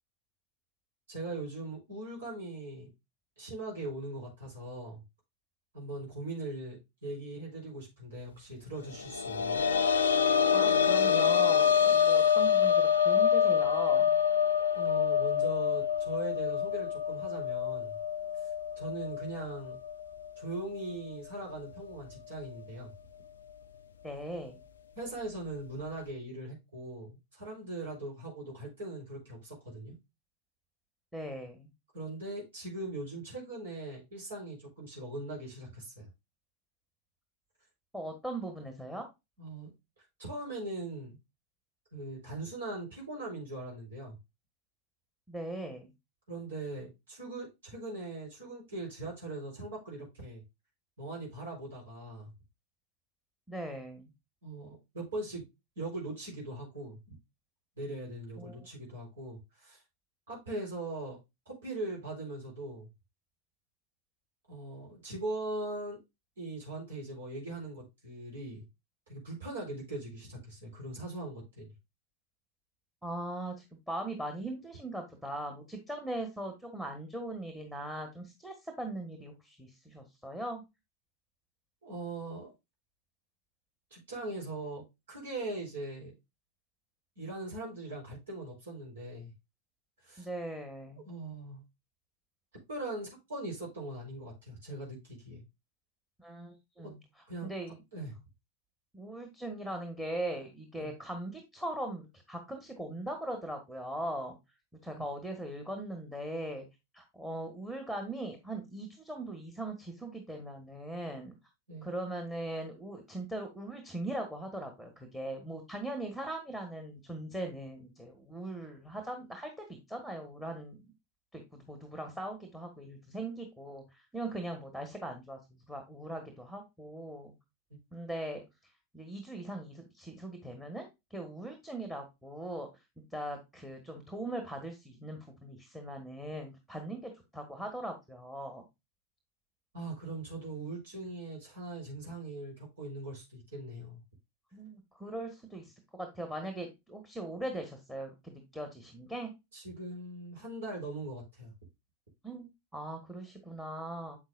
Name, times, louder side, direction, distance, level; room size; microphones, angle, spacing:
voice 1, 1.1-2.9 3.4-5.0 5.7-9.6 14.7-18.0 18.4-18.5 18.8-19.8 20.4-22.9 25.0-30.0 31.9-36.1 39.4-39.7 40.2-41.2 41.9-44.2 46.3-50.4 51.0-52.3 54.4-55.4 55.8-57.0 57.8-59.8 60.3-61.2 61.5-62.9 64.5-66.0 66.4-68.6 69.1-71.7 81.8-82.5 83.9-86.1 87.2-89.3 90.0-90.3 91.0-91.6 92.7-95.4 96.8-96.9 97.3-97.5 97.9-98.1 100.8-100.9 104.9-105.0 111.7-111.9 139.7-144.0 149.5-151.5, right 2 dB, 65° right, 4.0 m, -40 dB
sound 1, 8.9-20.4 20.7-20.8 22.4-22.5, left 8 dB, 70° left, 0.4 m, -26 dB
voice 2, 10.5-14.2 24.0-24.6 31.1-31.7 37.9-39.1 45.3-45.9 53.5-54.1 58.4-58.7 73.0-80.6 90.2-91.1 96.2-97.0 97.4-98.1 98.9-104.4 104.8-106.7 106.9-111.3 111.8-120.9 121.3-127.3 127.9-128.4 128.9-132.7 133.1-138.6 144.5-149.3 152.2-154.2, right 1 dB, 5° right, 1.5 m, -40 dB
7.7 x 6.3 x 2.5 m
figure-of-eight pair, 90°, 0 cm